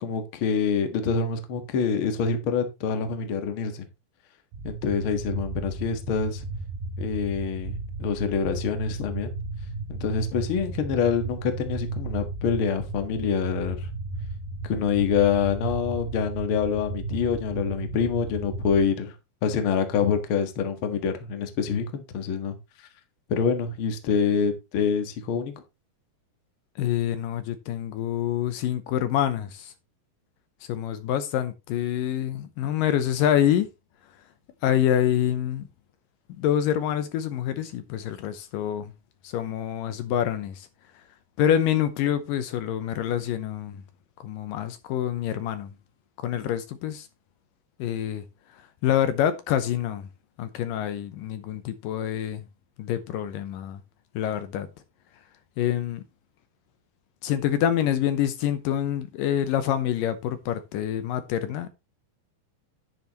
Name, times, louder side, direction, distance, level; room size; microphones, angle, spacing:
voice 1, 0.0-3.9 4.6-6.4 7.0-9.3 9.9-13.9 14.6-19.2 19.4-22.6 23.3-25.5, left 6 dB, 50° left, 1.9 m, -26 dB
sound 1, 4.5-18.8, right 2 dB, 85° right, 3.5 m, -34 dB
voice 2, 26.8-29.7 30.7-33.7 34.6-35.7 36.3-38.9 39.2-40.7 41.4-43.8 44.2-45.7 46.2-47.1 47.8-48.2 48.5-50.1 50.4-52.4 52.8-53.8 54.1-54.7 55.6-56.0 57.2-61.7, left 10 dB, 75° left, 2.4 m, -26 dB
10.5 x 9.8 x 3.0 m
omnidirectional pair, 4.1 m